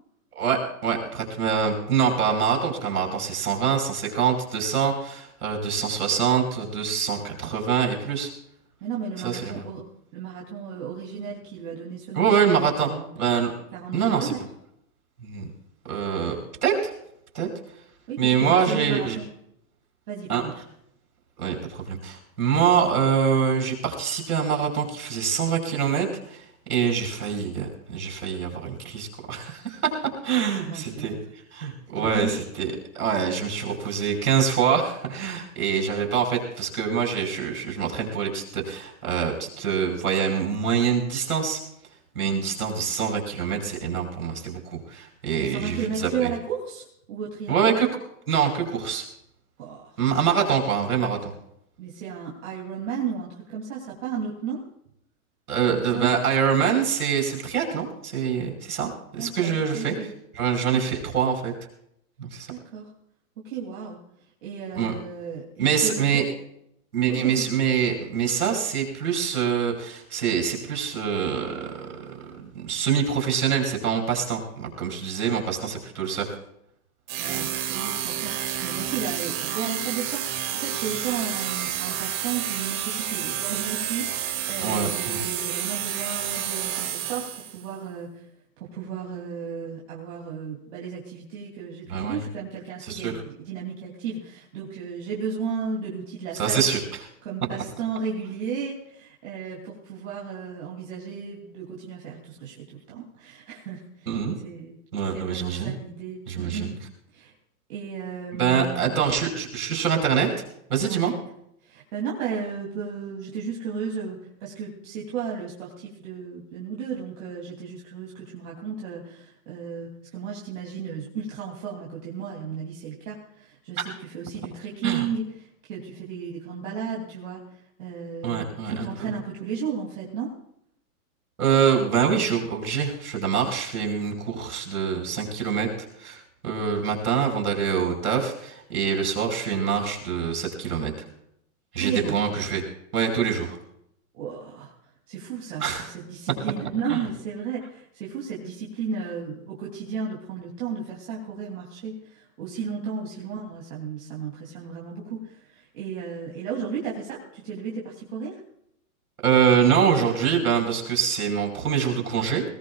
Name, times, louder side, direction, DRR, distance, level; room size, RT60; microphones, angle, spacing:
voice 1, 0.4-8.3 9.2-9.6 12.1-12.9 13.2-13.5 13.9-14.4 15.2-15.5 15.9-16.9 17.3-17.5 18.2-19.2 20.3-20.4 21.4-26.4 26.7-31.2 31.5-41.6 42.2-46.3 47.5-47.9 48.3-49.0 50.0-51.3 55.5-59.9 60.4-61.5 62.2-62.5 64.8-64.9 65.6-66.2 66.9-71.7 72.4-76.4 84.6-85.2 91.9-92.2 92.8-93.1 96.3-96.8 104.1-104.4 104.9-105.7 106.3-106.7 108.4-110.3 110.7-111.1 123.8-123.9 124.8-125.1 128.2-129.1 131.4-135.7 136.0-140.9 141.7-142.6 142.9-143.6 145.6-145.9 146.9-147.0 152.8-152.9 159.2-162.4, right 7 dB, 90° right, 0 dB, 5.5 m, -25 dB
voice 2, 8.8-9.8 10.1-12.3 12.8-13.1 13.7-14.4 18.1-19.2 20.1-20.5 30.6-31.2 31.9-32.3 42.2-42.5 45.4-47.8 49.6-49.8 51.8-54.6 55.7-56.1 59.2-60.1 62.5-62.9 63.4-64.0 64.4-66.0 67.1-67.5 77.2-78.3 78.6-88.1 88.6-96.7 97.2-104.2 104.4-104.8 105.1-106.7 107.1-107.3 107.7-108.9 110.8-111.1 111.7-125.2 125.7-127.4 127.8-130.3 141.7-142.1 144.1-144.7 145.1-158.4, right 6 dB, 60° right, -4 dB, 3.2 m, -34 dB
sound 1, 77.1-87.6, right 10 dB, 35° right, 2.6 m, -30 dB
21.0 x 18.5 x 2.4 m, 0.75 s
hypercardioid pair, 140°, 44 cm